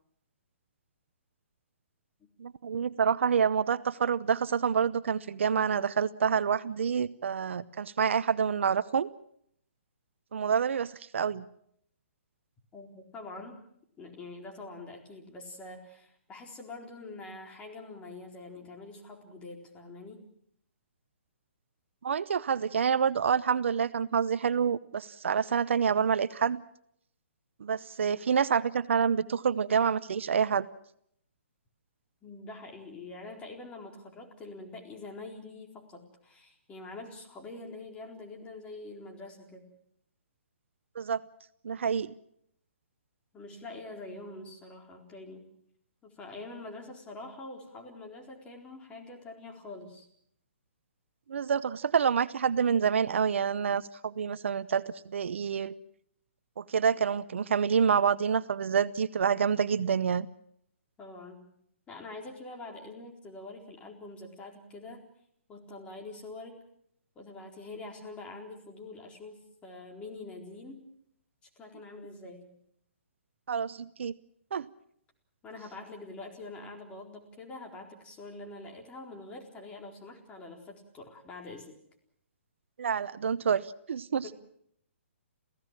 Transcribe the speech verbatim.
ده حقيقي صراحة، هي موضوع التفرُّج ده خاصةً برضه كان في الجامعة، أنا دخلتها لوحدي، فكانش معايا أي حد من اللي نعرفهم، فالموضوع ده بيبقى سخيف أوي. آه، طبعا، يعني ده طبعا ده اكيد، بس آه، بحس برضو ان حاجة مميزة يعني تعملي صحاب جداد، فاهماني؟ ما هو أنتِ وحظِك، يعني أنا برضه آه الحمد لله كان حظي حلو، بس على سَنة تانية عقبال ما لقيت حد، بس في ناس على فكرة فعلًا بتخرج من الجامعة ما تلاقيش أي حد. ده حقيقي، يعني انا تقريبا لما اتخرجت اللي متبقي زمايلي فقط، يعني ما عملتش صحوبية اللي هي جامدة جدا زي المدرسة كده. بالضبط، ده حقيقي. فمش لاقية زيهم الصراحة تاني. فأيام المدرسة الصراحة وصحاب المدرسة كانوا حاجة تانية خالص. بالضبط، وخاصةً لو معاكِ حد من زمان أوي، يعني أنا صحابي مثلًا من تالتة ابتدائي وكده كانوا مك مكمّلين مع بعضينا، فبالذات دي بتبقى جامدة جدًا يعني. طبعا. لا انا عايزاكي بقى بعد اذنك تدوري في الالبومز بتاعتك كده، وتطلعي لي صورك وتبعتيها لي، عشان بقى عندي فضول اشوف آه، ميني نادين شكلها كان عامل ازاي. خلاص أوكي. وانا هبعتلك دلوقتي وانا قاعده بوضب كده، هبعتلك الصور اللي انا لقيتها ومن غير طريقه لو سمحت على لفات الطرح بعد اذنك. لا، لأ don't worry.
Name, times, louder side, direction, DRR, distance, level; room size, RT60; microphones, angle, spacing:
voice 1, 2.4-9.1 10.3-11.5 22.0-26.6 27.6-30.7 41.0-41.2 41.6-42.1 51.3-55.7 56.6-60.3 73.5-74.2 74.5-74.7 82.8-84.2, right 7 dB, 70° right, 16 dB, 0.8 m, -27 dB
voice 2, 12.7-13.6 14.0-20.2 32.2-39.8 43.3-45.5 46.0-50.1 61.0-61.5 61.9-65.0 65.5-66.6 67.2-70.8 71.6-72.6 75.4-81.8 84.2-84.4, left 2 dB, 15° left, 1 dB, 4.2 m, -45 dB
28.5 x 16.0 x 7.4 m, 0.73 s
hypercardioid pair, 140°, 7 cm